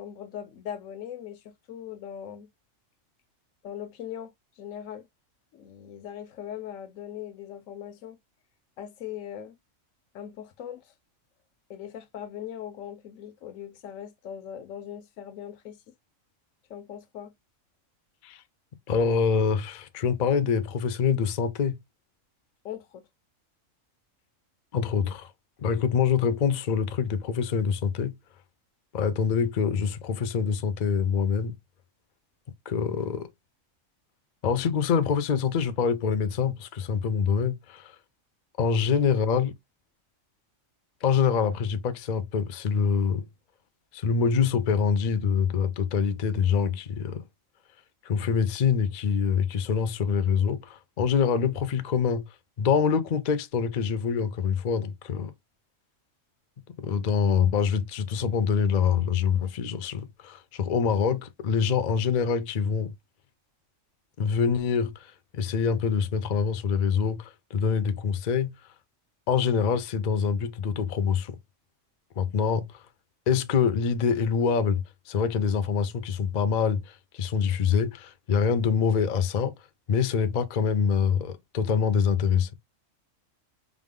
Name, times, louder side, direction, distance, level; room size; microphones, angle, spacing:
voice 1, 0.0-2.5 3.6-5.1 5.5-8.2 8.8-9.6 10.1-10.9 11.7-15.9 16.7-17.3 22.6-23.1, left 9 dB, 80° left, 1.0 m, -40 dB
voice 2, 18.9-21.8 24.7-25.3 25.6-28.1 28.9-31.5 32.7-33.3 34.4-38.0 38.6-39.5 41.0-43.3 43.9-47.3 48.0-52.2 52.6-55.3 56.8-62.9 64.2-68.5 69.3-71.4 72.2-72.9 73.3-79.5 79.9-82.5, left 6 dB, 50° left, 0.5 m, -25 dB
4.8 x 2.0 x 3.7 m
omnidirectional pair, 1.4 m